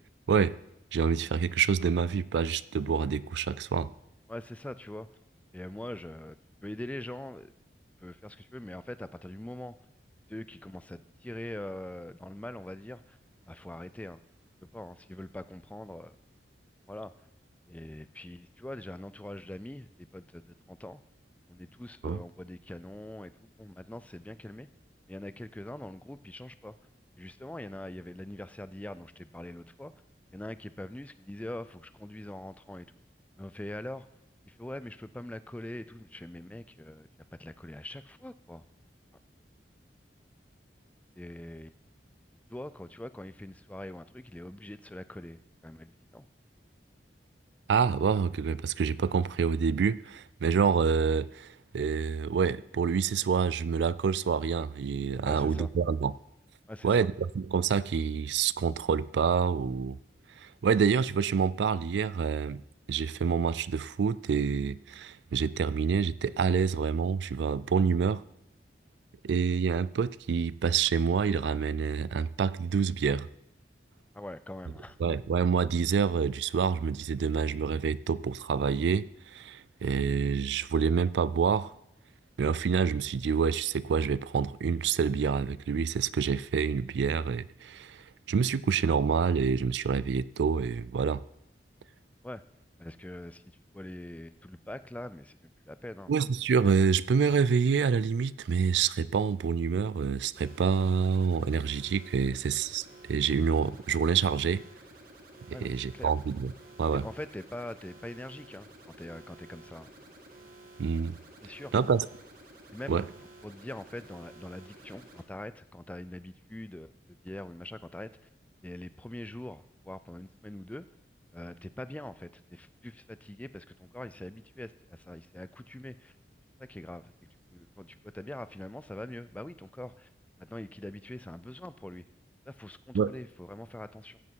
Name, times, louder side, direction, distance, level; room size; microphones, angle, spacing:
voice 1, 0.3-0.6 0.9-3.9 22.0-22.2 47.7-56.1 56.8-60.0 60.4-62.6 62.9-68.2 69.2-73.3 75.0-81.7 82.4-91.2 96.1-104.6 105.5-106.5 106.8-107.0 110.8-111.2 111.7-112.1 112.9-113.0 132.9-133.1, right 6 dB, 80° right, 0.4 m, -27 dB
voice 2, 4.3-5.1 5.5-6.4 6.6-7.5 8.0-9.8 10.3-13.2 13.5-14.2 14.6-16.2 16.9-17.1 17.7-21.0 21.5-24.7 25.1-26.8 27.2-29.9 30.3-33.0 33.4-34.1 34.5-38.6 41.2-41.8 42.5-46.3 55.2-55.7 56.7-57.1 74.1-75.0 92.2-92.4 92.8-96.1 105.5-106.1 106.9-109.9 111.4-111.7 112.7-113.0 113.4-118.1 118.6-120.9 121.3-126.1 126.7-127.1 127.5-130.1 130.4-132.0 132.5-134.2, left 1 dB, 10° left, 0.3 m, -43 dB
sound 1, 100.3-115.2, right 2 dB, 55° right, 1.8 m, -52 dB
15.0 x 8.4 x 4.6 m
head